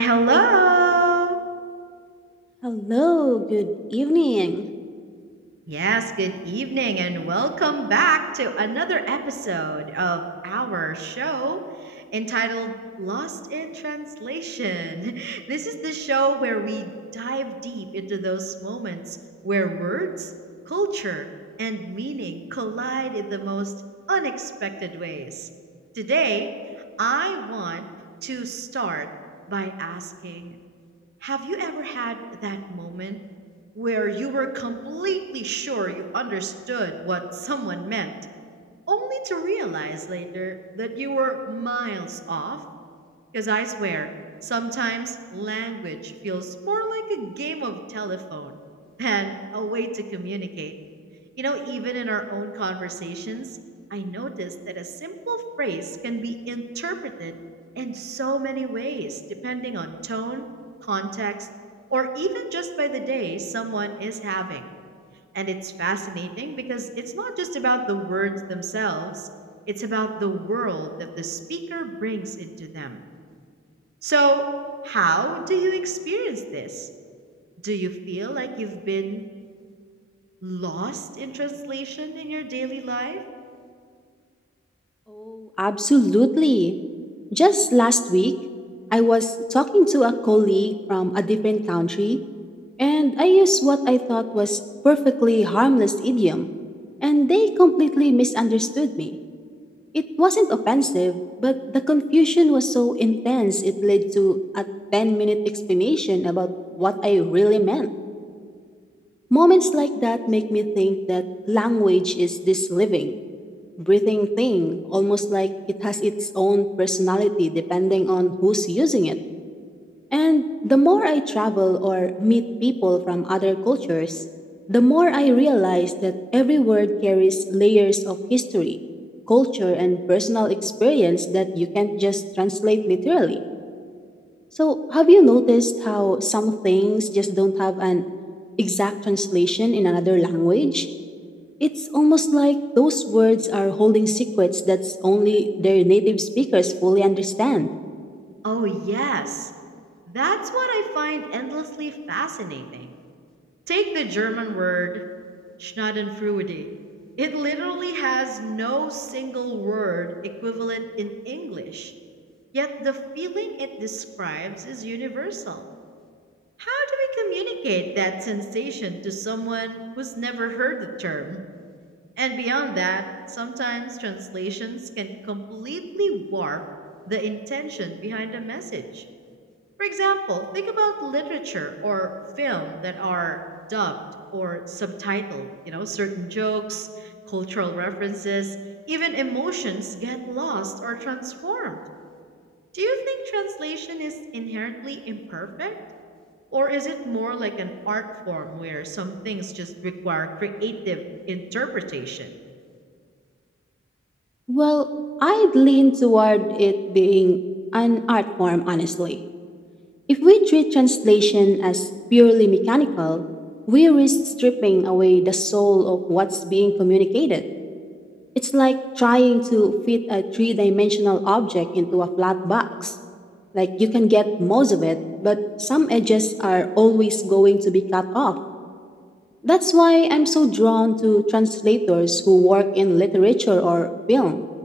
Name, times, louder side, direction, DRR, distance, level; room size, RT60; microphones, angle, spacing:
voice 1, 0.0-1.4 5.7-19.2 19.4-20.3 20.7-21.3 21.6-23.7 24.1-25.5 25.9-26.5 27.0-27.8 28.2-29.1 29.5-30.6 31.2-33.2 33.8-38.1 38.9-42.6 43.3-44.1 44.4-48.6 49.0-50.7 51.4-53.5 53.9-57.4 57.8-60.4 60.9-61.5 61.9-64.6 65.3-69.3 69.7-73.0 74.0-74.5 74.8-76.9 77.6-79.2 80.4-83.2 148.4-149.5 150.1-152.9 153.7-155.0 155.6-156.7 157.2-161.9 162.5-165.6 166.6-171.4 172.2-176.6 177.1-179.0 179.8-183.4 183.7-184.0 184.3-188.6 188.9-191.8 192.7-195.8 196.5-202.3, right 3 dB, 55° right, 8 dB, 0.9 m, -26 dB
voice 2, 2.6-4.7 85.1-86.7 87.3-88.3 88.9-92.2 92.8-94.6 94.8-96.5 97.0-99.1 99.9-104.6 104.9-105.4 105.7-106.5 106.8-107.9 109.3-113.2 113.8-115.5 115.8-119.1 120.1-124.2 124.7-128.8 129.3-133.4 134.6-138.0 138.6-140.9 141.6-147.7 204.5-204.9 205.2-207.4 207.7-209.2 210.2-213.2 213.7-217.4 218.4-222.9 223.5-228.3 229.4-234.5, equal, 5° left, 11 dB, 0.4 m, -19 dB
16.5 x 10.5 x 7.1 m, 2.1 s
head